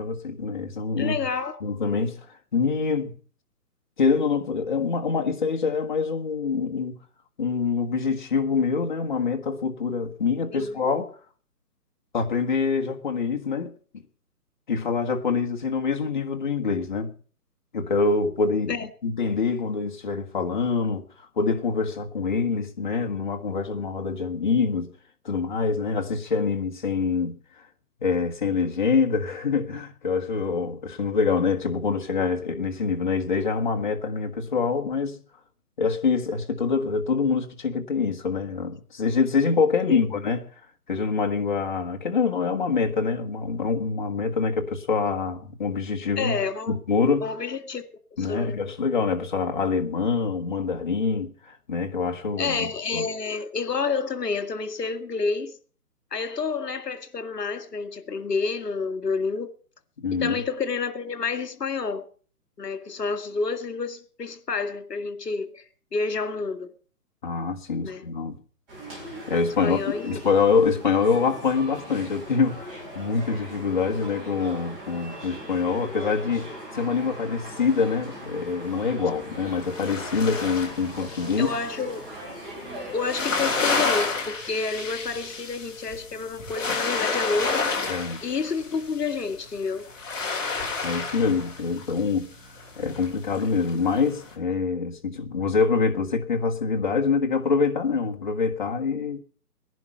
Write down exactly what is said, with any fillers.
você também. São legal. Também. E, querendo ou não, é uma, uma, isso aí já é mais um, um, um objetivo meu, né? Uma meta futura minha, pessoal, aprender japonês, né? E falar japonês assim no mesmo nível do inglês, né? Eu quero poder é. entender quando eles estiverem falando, poder conversar com eles, né? Numa conversa, numa roda de amigos, tudo mais, né? Assistir anime sem, é, sem legenda, que eu acho, eu acho muito legal, né? Tipo, quando chegar nesse nível, né? Isso daí já é uma meta minha pessoal, mas eu acho que, acho que todo, todo mundo que tinha que ter isso, né? Seja, seja em qualquer língua, né? Seja numa língua... Que não, não é uma meta, né? Uma, uma meta, né? Que a pessoa... Um objetivo é, um, futuro. Um objetivo. Né? Eu acho legal, né? A pessoa alemão, mandarim, né? Que eu acho... É, é, igual eu também. Eu também sei inglês. Aí eu tô, né, praticando mais pra gente aprender no Duolingo. Uhum. E também tô querendo aprender mais espanhol, né? Que são as duas línguas principais, né? Pra gente viajar o mundo. Ah, sim. Né? Não. É, o espanhol, espanhol, espanhol, espanhol eu apanho bastante, eu tenho muita dificuldade, né, com, com, com o espanhol, apesar de ser uma língua parecida, né, é, não é igual, né, mas é parecida com, com o português. Eu acho, eu acho que tem isso, porque a língua é parecida, a gente acha que é a mesma coisa, na verdade é outra, é. E isso que confunde a gente, entendeu? É isso mesmo, então é complicado mesmo, mas é, assim, tipo, você aproveita, você que tem facilidade, né, tem que aproveitar mesmo, aproveitar e,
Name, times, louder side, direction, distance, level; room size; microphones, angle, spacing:
voice 1, 0.0-1.1 1.6-3.1 4.0-7.0 7.4-11.1 12.1-14.0 14.7-17.1 17.7-21.1 21.4-24.9 25.2-27.4 28.0-35.2 35.8-40.4 40.9-46.4 46.7-47.3 48.2-52.7 52.9-53.0 60.0-60.4 67.2-68.4 69.3-81.5 87.9-88.2 90.8-92.3 92.8-99.2, left 5 dB, 30° left, 1.5 m, -25 dB
voice 2, 1.0-1.6 10.5-10.7 18.7-18.9 39.9-40.1 46.2-46.8 47.2-47.8 48.3-48.6 52.4-55.5 56.1-59.5 60.2-62.1 62.6-65.6 65.9-66.7 67.8-68.0 69.6-70.2 81.4-82.0 82.9-87.7 88.2-89.9, left 4 dB, 75° left, 2.4 m, -29 dB
sound 1, 68.7-83.8, right 1 dB, 15° right, 4.6 m, -40 dB
sound 2, 79.5-81.6 83.0-94.3, left 4 dB, 15° left, 2.7 m, -30 dB
18.5 x 11.0 x 5.5 m
hypercardioid pair, 170°, 47 cm